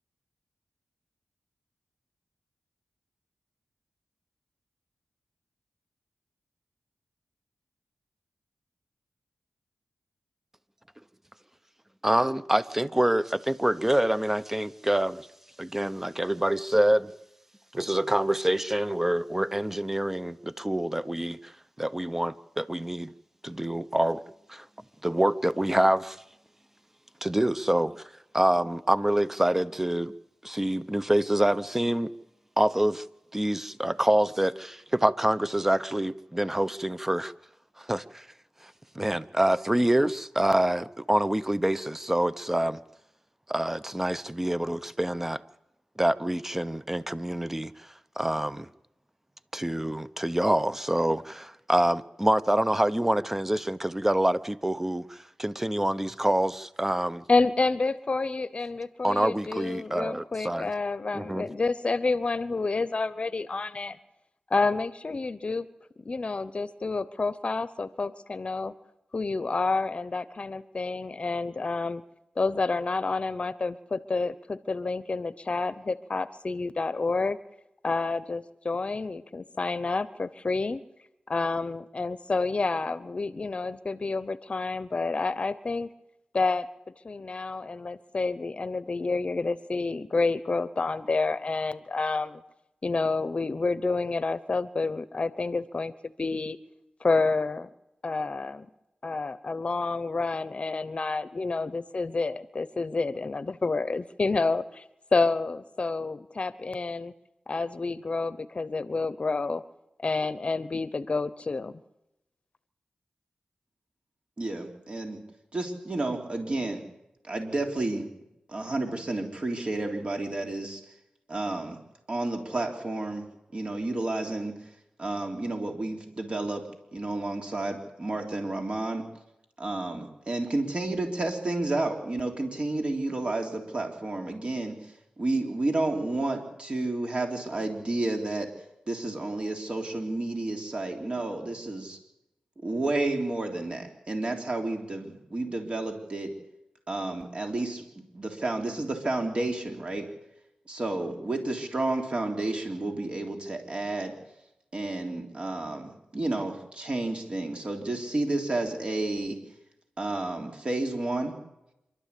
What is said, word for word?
Um, I think we're I think we're good. I mean, I think uh, again, like everybody said, this is a conversation where we're engineering the tool that we that we want that we need to do our the work that we have to do. So um, I'm really excited to see new faces I haven't seen off of these uh, calls that Hip Hop Congress has actually been hosting for man uh, three years uh, on a weekly basis. So it's um, uh, it's nice to be able to expand that that reach and, and community um, to to y'all. So um, Martha, I don't know how you want to transition because we got a lot of people who continue on these calls um, And and before you and before on our you weekly do, real uh, quick, side. uh, hmm Ron, just everyone who is already on it, uh, make sure you do, you know, just do a profile so folks can know who you are and that kind of thing. And um, those that are not on it, Martha, put the put the link in the chat, hip hop c u dot org. Uh, just join. You can sign up for free. Um, and so yeah, we, you know, it's gonna be over time, but I, I think that between now and let's say the end of the year, you're going to see great growth on there. And, um, you know, we, we're doing it ourselves, but I think it's going to be for uh, uh, a long run and not, you know, this is it. This is it, in other words, you know. So, so tap in as we grow because it will grow and, and be the go-to. Yeah, and just, you know, again, I definitely one hundred percent appreciate everybody that is um, on the platform, you know, utilizing, um, you know, what we've developed, you know, alongside Martha and Rahman, um, and continue to test things out, you know, continue to utilize the platform. Again, we we don't want to have this idea that this is only a social media site. No, this is way more than that, and that's how we've de- we've developed it. Um, at least the found this is the foundation, right? So with the strong foundation, we'll be able to add and um, you know change things. So just see this as a um, phase one.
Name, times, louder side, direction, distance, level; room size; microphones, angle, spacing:
voice 1, 12.0-15.3 15.6-17.1 17.7-21.5 21.8-23.1 23.4-24.2 24.5-24.6 25.0-26.2 27.2-28.0 28.3-30.1 30.4-32.1 32.6-33.0 33.3-37.3 37.8-38.2 38.6-42.8 43.5-45.4 46.0-47.7 48.2-48.7 49.5-57.2 59.0-60.7 61.1-61.5, right 1 dB, 15° right, 0.9 m, -26 dB
voice 2, 57.3-64.0 64.5-65.7 66.0-68.7 69.1-72.0 72.4-77.4 77.8-80.8 81.3-85.9 86.3-86.7 87.0-92.4 92.8-95.9 96.2-96.6 97.0-97.7 98.0-98.7 99.0-104.8 105.1-107.1 107.5-109.6 110.0-111.7, left 3 dB, 50° left, 0.9 m, -29 dB
voice 3, 114.4-115.2 115.5-116.8 117.2-118.1 118.5-120.9 121.3-121.8 122.1-123.3 123.5-124.5 125.0-126.6 126.9-129.0 129.6-138.5 138.9-142.0 142.6-146.3 146.9-147.8 148.1-150.1 150.7-154.1 154.7-159.4 160.0-161.4, right 2 dB, 45° right, 3.5 m, -31 dB
26.5 x 12.5 x 8.5 m
cardioid pair, 55°, 3 cm